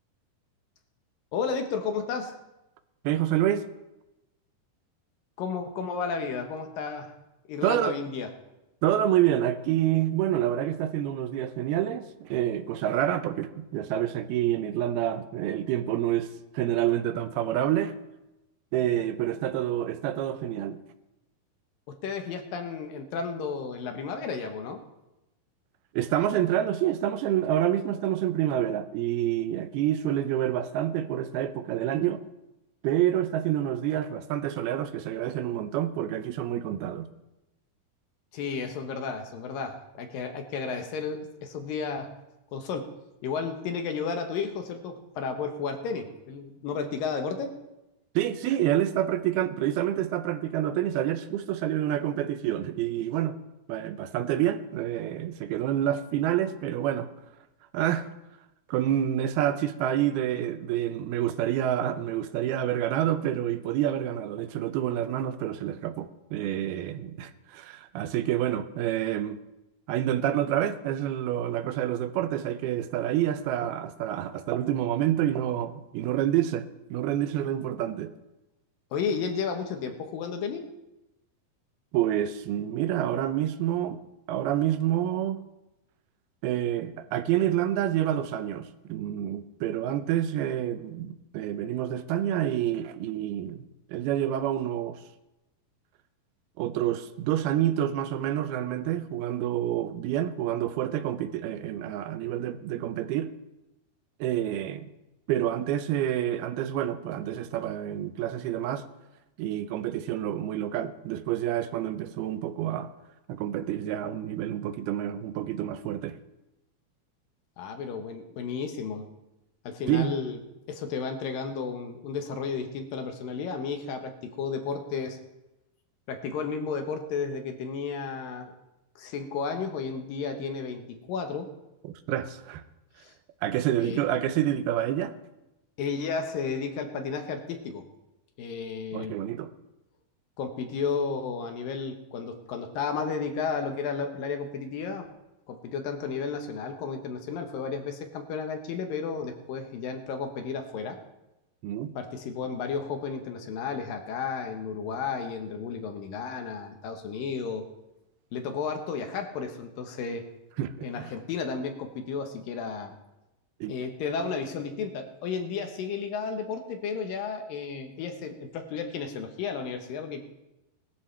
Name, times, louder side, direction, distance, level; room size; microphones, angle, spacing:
voice 1, 1.3-2.3 5.4-7.1 7.5-8.3 21.9-24.8 38.3-42.1 42.5-42.9 43.2-47.6 78.9-80.7 117.6-119.1 119.6-120.4 120.7-125.2 126.1-128.5 129.0-131.5 133.0-133.1 133.8-134.0 135.8-137.8 138.4-139.2 140.4-145.1 145.5-151.0 152.0-157.7 158.3-160.2 160.8-162.9 163.7-170.2, left 5 dB, 70° left, 2.7 m, -33 dB
voice 2, 3.0-3.7 7.6-8.0 8.8-17.9 18.7-20.8 25.9-32.2 32.8-37.1 48.2-53.4 53.7-57.1 57.7-58.1 58.7-69.4 69.9-78.1 81.9-84.0 84.3-85.4 86.4-95.0 96.6-103.3 104.2-104.9 105.3-108.9 109.4-112.9 113.3-116.2 119.9-120.1 131.8-132.6 133.4-135.1 138.9-139.5 151.6-151.9 160.6-161.1 163.6-163.7, right 11 dB, 85° right, 2.7 m, -28 dB
19.5 x 13.0 x 3.3 m
omnidirectional pair, 4.4 m